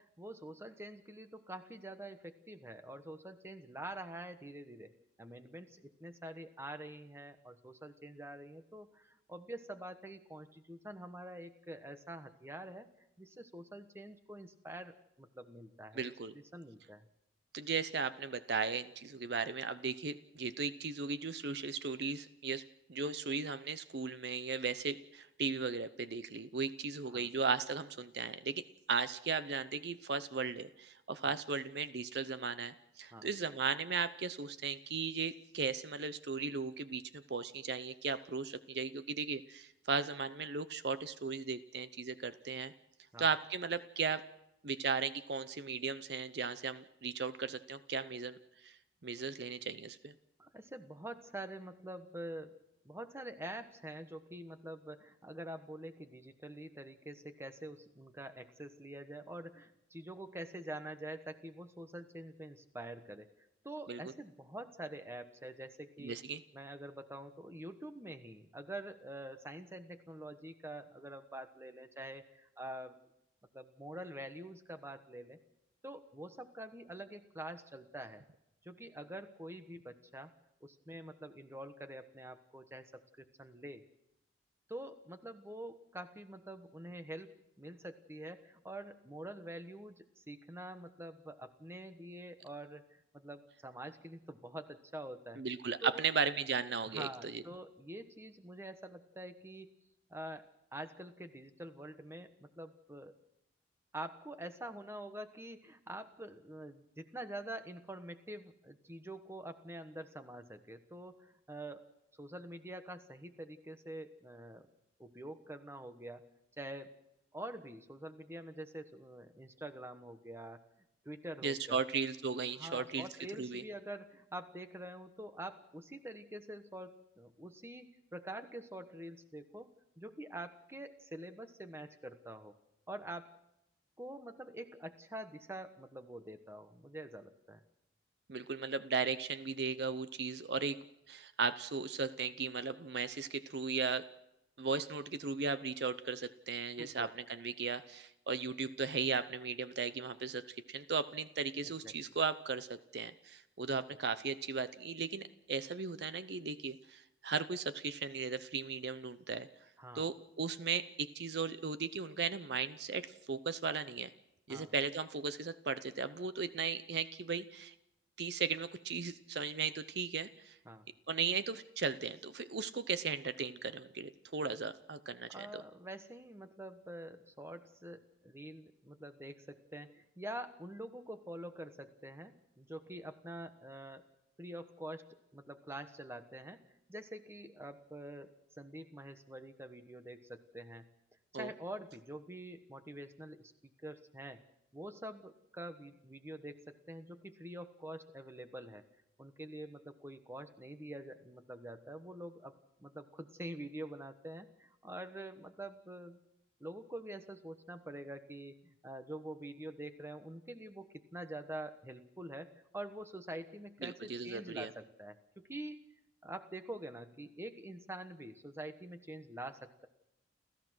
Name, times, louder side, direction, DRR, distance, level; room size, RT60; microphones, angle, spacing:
voice 1, 0.0-4.9 5.2-12.9 13.2-16.1 16.5-17.1 27.1-27.3 31.2-31.3 33.1-33.3 43.1-43.3 50.4-52.5 52.8-66.2 66.5-73.0 73.5-75.4 75.8-78.2 78.6-80.3 80.6-83.8 84.7-95.4 95.8-96.0 96.8-99.7 100.1-100.4 100.7-103.1 103.9-111.9 112.2-114.7 115.0-116.3 116.6-116.9 117.3-120.6 121.0-121.8 122.6-132.6 132.9-133.3 134.0-137.6 146.8-147.1 151.8-152.0 159.8-160.1 164.5-164.7 170.6-170.9 175.3-184.1 184.4-190.9 191.3-193.5 193.8-194.4 194.7-198.9 199.2-206.2 206.6-215.8 216.2-219.9, right 1 dB, 15° right, 9 dB, 1.2 m, -46 dB
voice 2, 16.0-16.3 17.5-22.6 22.9-28.6 28.9-42.7 43.2-44.2 44.6-48.4 48.6-48.8 49.0-50.1 63.9-64.0 66.0-66.4 95.4-97.4 121.4-123.1 123.4-123.6 138.3-140.8 141.1-144.1 144.6-159.5 159.9-164.1 164.5-167.7 168.2-170.6 171.1-175.6 191.3-191.5 213.8-214.7, right 5 dB, 65° right, 13 dB, 0.8 m, -36 dB
29.5 x 14.5 x 6.2 m, 0.85 s
head